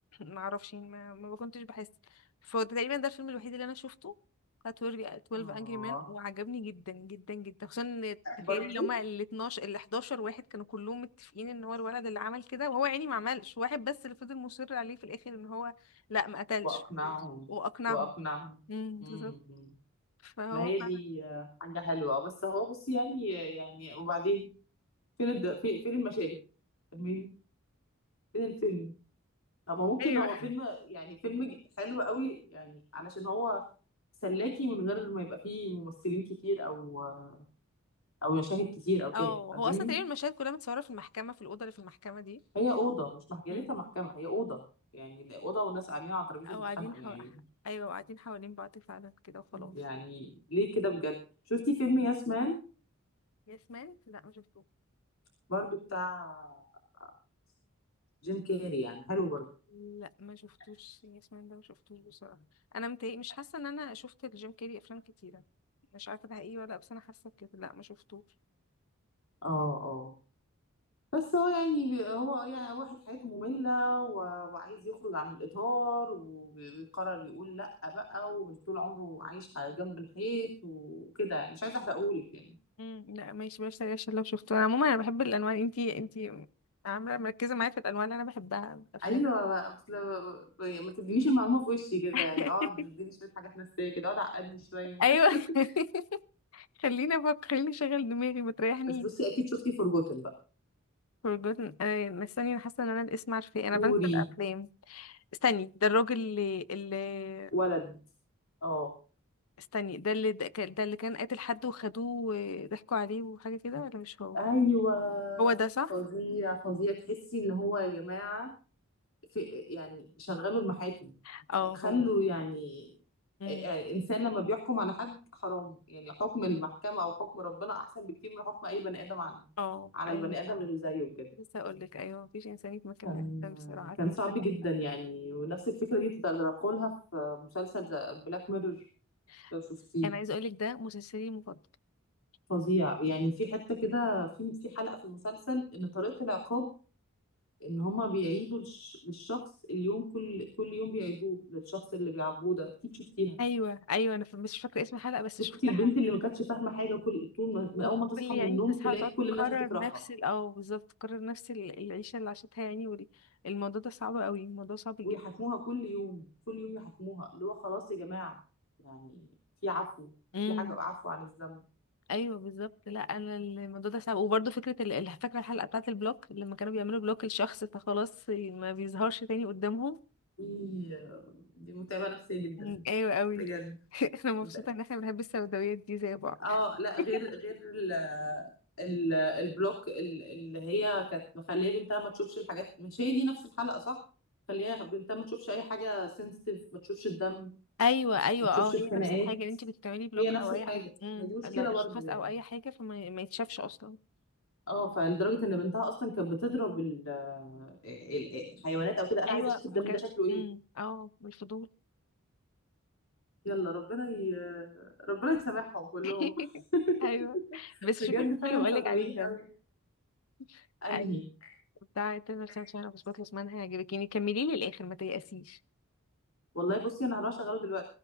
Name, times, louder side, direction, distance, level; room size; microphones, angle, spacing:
voice 1, 0.2-1.9 2.5-4.1 4.6-8.2 8.5-15.7 16.1-16.8 17.0-17.1 17.5-18.1 18.7-19.3 20.2-20.9 30.0-30.5 39.1-42.4 43.5-43.7 46.5-47.2 47.6-49.7 53.5-54.3 59.7-60.4 60.7-61.6 61.9-62.4 62.7-65.4 65.9-67.0 67.5-68.2 82.8-86.5 86.8-89.2 92.1-92.9 95.0-96.2 96.5-99.1 101.2-107.5 109.7-114.4 115.4-115.9 121.3-122.1 123.4-123.7 129.6-130.6 131.5-134.2 139.3-139.5 140.0-141.6 153.4-155.5 157.7-157.9 158.2-159.1 159.4-163.1 163.4-165.2 170.3-170.8 172.1-180.0 182.6-183.5 183.9-186.4 187.0-187.1 197.8-198.9 199.3-200.7 201.0-201.7 202.1-204.0 209.3-210.0 210.3-211.7 216.0-216.6 217.0-219.4 220.5-220.6 220.9-221.0 222.0-225.6, left 5 dB, 85° left, 0.6 m, -34 dB
voice 2, 5.3-6.0 8.2-8.9 16.6-17.5 17.9-18.6 19.0-19.7 20.5-24.5 25.2-26.4 26.9-27.3 28.3-28.9 29.7-33.6 34.2-37.4 38.2-40.0 42.5-44.6 44.9-47.3 49.5-51.2 51.5-52.6 55.5-56.6 58.2-59.5 69.4-70.1 71.1-82.5 89.0-92.7 93.0-95.0 95.3-95.4 99.0-100.3 103.7-104.2 107.5-108.0 108.6-108.9 114.3-115.5 115.9-118.5 119.3-121.1 121.6-122.9 123.4-129.4 129.9-131.3 133.0-138.8 139.5-140.1 142.5-146.7 147.6-149.4 149.7-153.4 155.6-159.8 165.0-168.3 168.8-169.3 169.6-170.1 170.5-171.6 180.4-182.7 183.4-183.7 186.4-188.5 188.8-194.0 194.5-197.5 198.6-199.3 200.2-200.9 201.2-202.2 204.7-210.4 213.4-216.3 216.7-217.1 218.0-219.4 220.8-221.5 222.5-222.7 226.5-227.8, left 1 dB, 70° left, 3.0 m, -33 dB
23.5 x 15.0 x 2.6 m
head